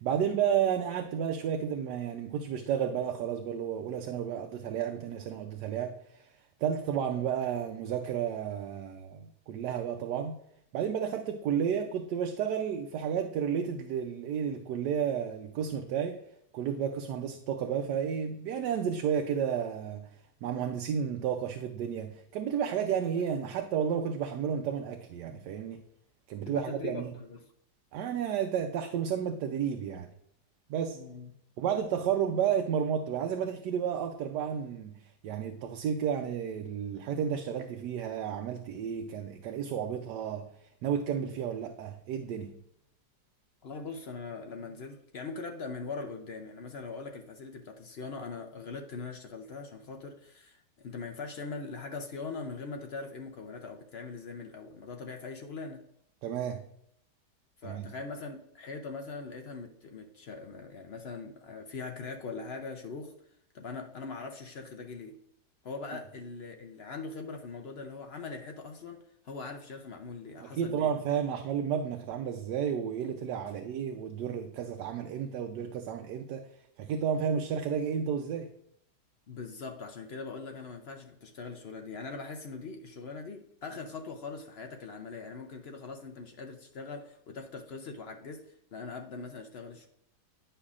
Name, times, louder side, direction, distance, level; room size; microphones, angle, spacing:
voice 1, 0.0-6.3 6.6-10.4 10.7-16.2 16.5-20.1 20.4-25.8 26.3-27.1 27.9-30.1 30.7-31.0 31.6-40.5 40.8-42.6 56.2-56.7 57.6-57.9 70.4-76.5 76.8-78.5, right 8 dB, 90° right, 1.2 m, -32 dB
voice 2, 26.4-27.5 30.9-31.4 43.6-55.9 57.6-63.1 63.5-65.2 65.6-70.9 73.3-73.5 79.3-88.5 88.7-89.9, left 4 dB, 60° left, 0.6 m, -41 dB
10.0 x 5.6 x 2.4 m
omnidirectional pair, 1.8 m